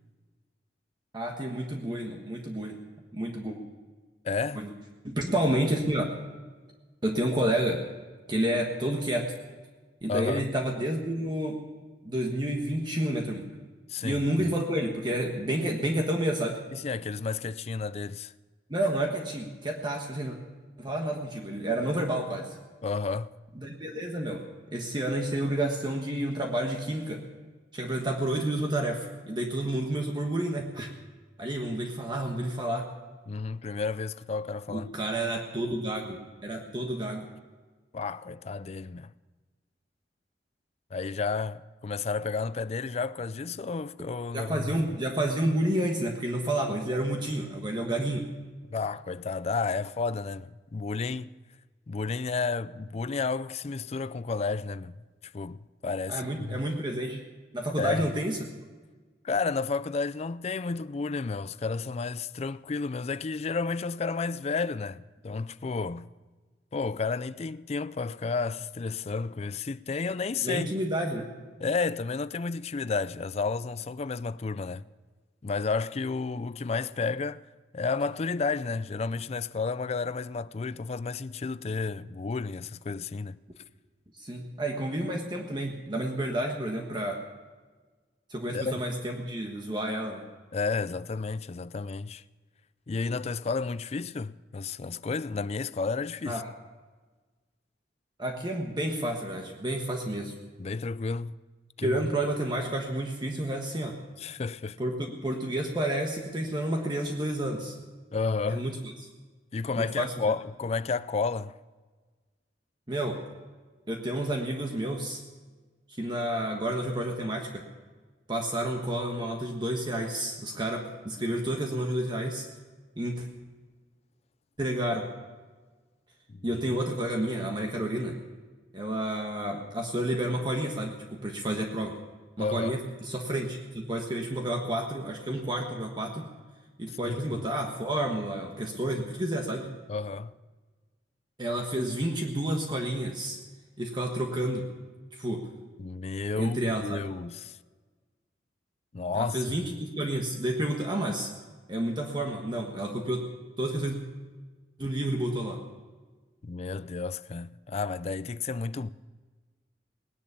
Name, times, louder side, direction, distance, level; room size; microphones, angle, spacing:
voice 1, 1.1-2.8 3.1-3.6 4.5-4.7 5.0-6.1 7.0-7.8 8.3-9.4 10.0-11.6 12.0-13.5 14.0-16.6 18.7-20.4 20.8-22.6 23.5-27.2 27.7-30.9 31.4-32.9 34.7-37.3 44.3-48.3 56.1-57.2 57.5-58.4 70.4-71.3 84.2-87.2 88.3-90.2 96.3-96.5 98.2-100.3 101.8-104.0 104.8-107.7 108.5-109.1 109.8-110.1 112.9-113.2 113.9-115.2 116.0-117.7 118.3-122.5 123.0-123.3 124.6-125.1 126.4-128.2 128.7-132.0 132.4-136.3 136.8-139.7 141.4-143.4 143.8-144.7 145.2-145.5 146.4-147.0 149.1-151.3 151.7-153.3 153.6-154.0 154.8-155.6, right 1 dB, 25° right, 1.4 m, -30 dB
voice 2, 4.2-4.6 10.1-10.5 13.9-14.2 16.7-18.3 22.8-23.3 33.3-34.9 37.9-39.1 40.9-44.8 48.7-51.3 51.9-54.9 55.2-56.7 57.8-58.1 59.2-66.1 66.7-70.7 71.6-74.8 75.4-77.4 77.7-83.4 88.5-88.8 90.5-92.2 92.9-96.4 100.6-101.4 101.8-102.0 104.2-104.8 108.1-108.7 109.5-111.5 126.3-126.8 132.4-132.7 137.0-137.4 139.9-140.3 145.8-147.6 148.9-149.4 149.6-149.7 156.4-158.9, left 4 dB, 35° left, 0.4 m, -31 dB
19.0 x 10.5 x 6.9 m
head